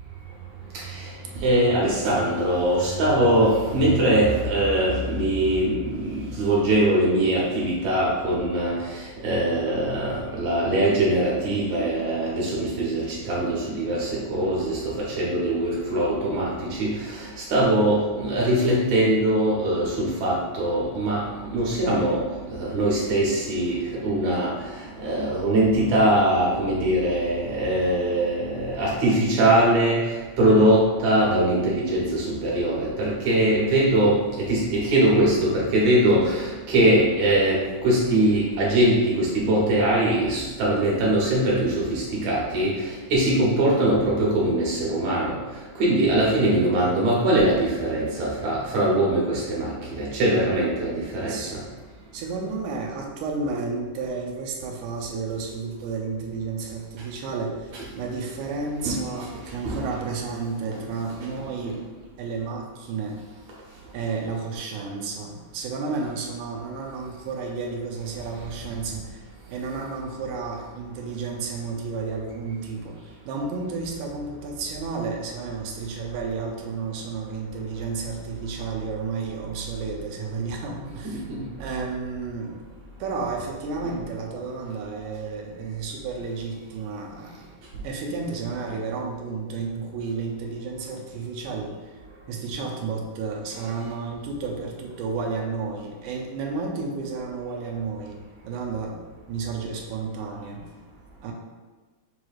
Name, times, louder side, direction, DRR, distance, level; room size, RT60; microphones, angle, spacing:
voice 1, 0.7-1.1 1.4-21.2 21.5-22.2 22.5-24.5 25.0-30.0 30.4-45.4 45.8-51.6 57.7-57.9 58.8-59.0 59.6-59.8 81.0-81.4, right 1 dB, 65° right, -5 dB, 2.2 m, -22 dB
voice 2, 43.2-43.7 46.4-47.0 51.3-51.6 52.1-61.8 62.2-63.2 63.9-73.0 73.3-81.3 81.6-82.6 83.0-87.4 87.8-92.0 92.3-99.0 99.3-100.6 101.2-101.3, right 4 dB, 85° right, 0 dB, 2.1 m, -32 dB
7.0 x 3.1 x 2.4 m, 1.3 s
omnidirectional pair, 3.5 m